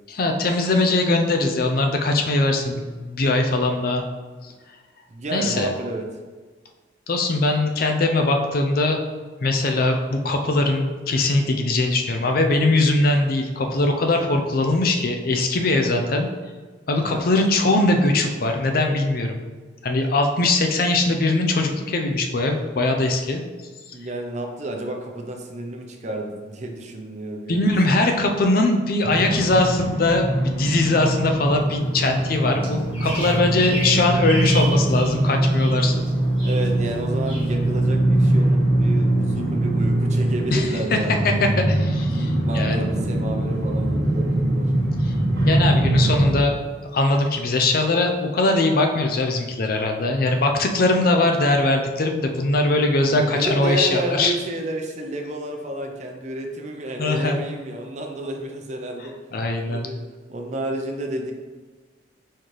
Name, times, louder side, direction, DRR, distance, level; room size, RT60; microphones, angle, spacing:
voice 1, 0.1-4.0 5.3-5.7 7.1-9.0 9.4-16.3 16.9-19.4 19.8-23.4 27.5-36.0 40.5-41.0 41.2-42.3 42.5-42.9 45.1-45.2 45.5-46.6 46.9-54.3 57.0-57.4 59.3-59.9, left 2 dB, 50° left, 4 dB, 0.5 m, -21 dB
voice 2, 5.1-6.0 17.0-17.2 23.9-28.0 33.0-33.3 36.4-41.2 41.9-44.6 53.0-59.1 59.7-60.0 60.3-61.3, right 1 dB, 40° right, 2 dB, 0.6 m, -31 dB
sound 1, 29.0-46.4, right 1 dB, 60° right, 1.2 m, -22 dB
Bird vocalization bird call bird song, 32.6-35.2 35.5-36.1 36.4-36.9 37.3-37.5, right 1 dB, 30° left, 1.4 m, -33 dB
4.4 x 3.8 x 3.2 m, 1.4 s
head